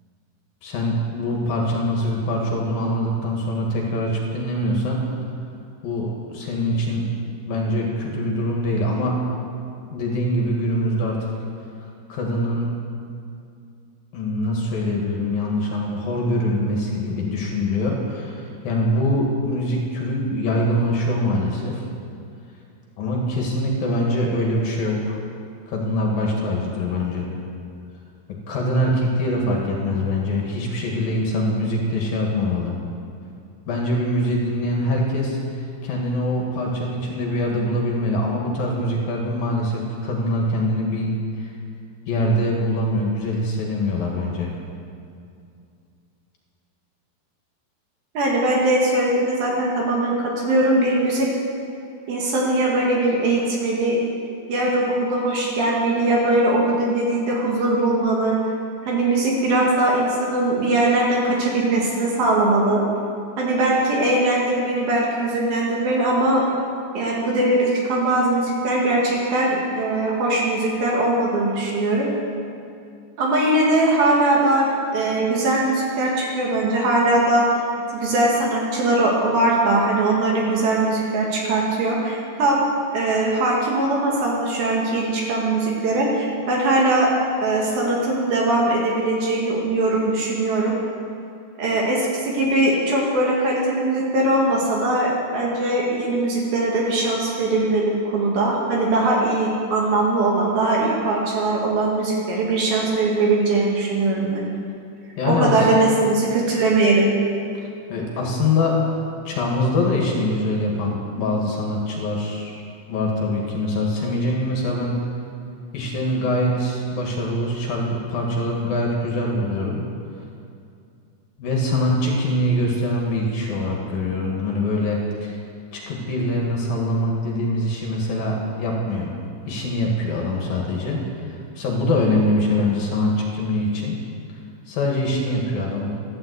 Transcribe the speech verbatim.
Sen bu parçanın nasıl bir parça olduğunu anladıktan sonra tekrar açıp dinlemiyorsan bu senin için bence kötü bir durum değil, ama dediğin gibi günümüzde artık kadının, nasıl söyleyebilirim, yanlış anlamda hor görülmesi gibi düşünülüyor. Yani bu müzik türü yaygınlaşıyor maalesef. Ama kesinlikle bence öyle bir şey yok. Kadınlar baş tacıdır bence. Kadın erkek diye de fark etmez bence. Hiçbir şekilde insan müzikte şey yapmamalı. Bence bir müziği dinleyen herkes kendini o parçanın içinde bir yerde bulabilmeli. Ama bu tarz müziklerde maalesef kadınlar kendini bir yerde bulamıyor, güzel hissedemiyorlar bence. Yani ben de söylediğine zaten tamamen katılıyorum. Bir müzik insanı ya böyle bir eğitmeli, ya ruhuna hoş gelmeli, ya böyle onu dinlediğinde huzur bulmalı. Hani müzik biraz daha insanın bir yerlerden kaçabilmesini sağlamalı. Hani belki eğlendirmeli, belki hüzünlendirmeli ama yani bu devirde çıkan bazı müzikler gerçekten e, hoş müzikler olmadığını düşünüyorum. Ama yine de hala da e, güzel müzikler çıkıyor bence. Hala da güzel sanatçılar o- var da hani onlar da güzel müzikler çıkartıyor. Tam e, hakim olamasam da şu anki yeni çıkan müziklere ben hala e, sanatın devam edebileceğini umuyorum, düşünüyorum. E, eskisi gibi çok böyle kaliteli müzikler olmasa da bence yeni müziklere de bir şans verilmeli bu konuda. Hani daha iyi, anlamlı olan, daha iyi parçalar olan müziklere bir şans verilebileceğini düşünüyorum ben. O Yani kadar da as neslimizi kötülemeyelim. evet, aslında çağımızda da işini güzel yapan bazı sanatçılar var tabii ki. Mesela Semih Cengi, mesela ben işlerini gayet başarılı, şarkı parçalarını gayet güzel buluyorum. Ve sanatçı kimliği gösteren bir kişi olarak görüyorum. Hani böyle çıkıp birilerine sallamak dediğimiz işi mesela yapmıyor. İşini yapıyor adam sadece. Mesela bu da önemli bir şey bence sanatçı kimliği için. Sadece işini yapıyor adam.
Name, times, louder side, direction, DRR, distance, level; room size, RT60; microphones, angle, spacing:
voice 1, 0.6-5.0 5.8-7.1 7.5-9.2 9.9-11.3 12.1-12.7 14.1-21.8 23.0-25.2 25.7-27.3 28.5-32.8 33.7-41.5 42.1-44.5 105.2-105.7 107.9-108.8 109.2-112.6 112.9-115.0 115.7-119.8 121.4-125.4 125.7-129.2 129.5-134.0 134.7-135.9, left 1 dB, 60° left, -1 dB, 3.2 m, -23 dB
voice 2, 48.2-51.3 52.1-54.0 54.5-58.4 58.8-62.8 63.4-66.4 66.9-72.1 73.2-77.5 77.9-82.7 82.9-87.1 87.4-90.8 91.6-104.4 105.3-107.1, right 2 dB, 60° right, -2 dB, 3.7 m, -20 dB
12.5 x 11.0 x 8.1 m, 2.5 s
omnidirectional pair, 5.1 m